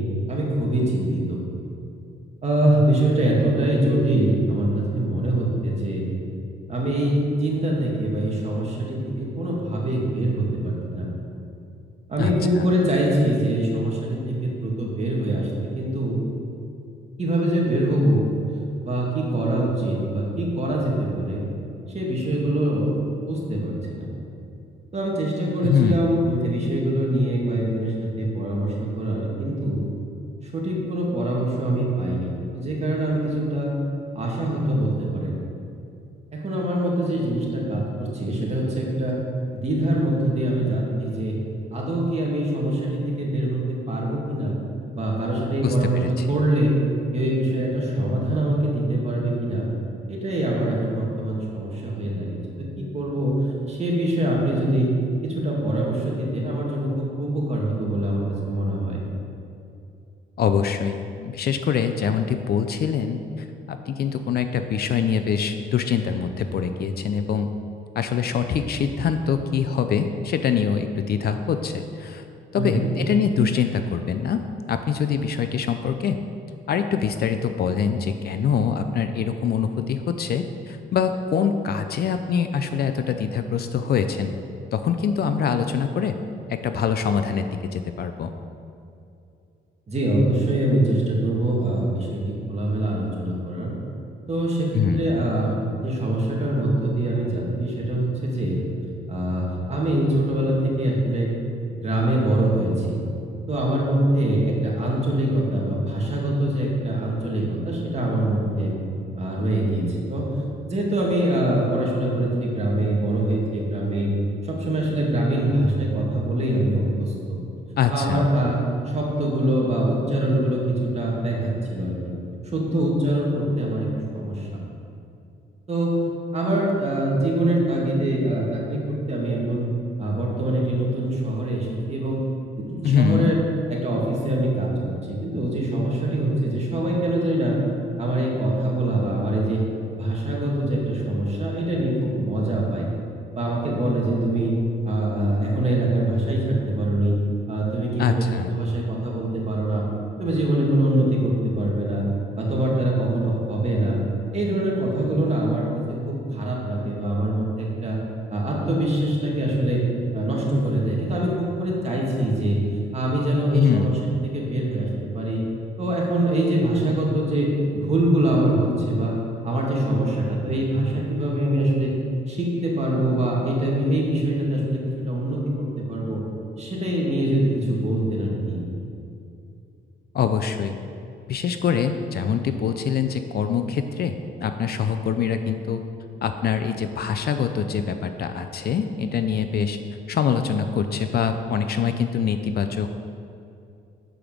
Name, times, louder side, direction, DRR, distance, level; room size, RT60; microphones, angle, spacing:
voice 1, 0.3-1.4 2.4-6.0 6.7-11.1 12.1-16.2 17.2-18.2 18.8-21.4 21.9-22.9 23.2-24.1 24.9-29.8 30.4-33.7 34.1-35.4 36.3-39.2 39.5-41.4 41.7-44.5 44.9-46.7 47.1-49.7 50.1-53.4 53.7-54.9 55.2-59.0 72.5-72.9 89.9-93.7 94.3-95.5 95.8-98.6 99.1-101.3 101.7-103.0 103.5-108.7 109.2-110.3 110.6-114.1 114.4-117.4 117.9-118.6 118.9-122.1 122.5-123.9 124.1-124.6 125.7-126.0 126.3-129.7 130.0-132.3 132.6-133.4 133.7-137.6 138.0-139.6 140.0-142.9 143.4-144.5 144.8-147.2 147.5-149.8 150.2-152.0 152.4-154.0 154.3-158.0 158.3-159.8 160.1-162.6 162.9-164.9 165.1-165.4 165.8-169.1 169.4-171.9 172.3-176.2 176.6-178.6, right 1 dB, 35° right, -2 dB, 1.9 m, -24 dB
voice 2, 25.6-26.0 45.6-46.3 60.4-67.5 68.0-72.2 72.5-74.4 74.7-76.2 76.7-84.3 84.7-86.1 86.5-87.5 87.7-88.3 94.7-95.1 117.8-118.3 132.8-133.3 148.0-148.5 163.5-164.0 180.1-180.8 181.3-185.8 186.2-189.8 190.1-192.9, left 7 dB, 55° left, 8 dB, 0.5 m, -24 dB
7.0 x 5.0 x 6.1 m, 2.6 s
cardioid pair, 90°, 20 cm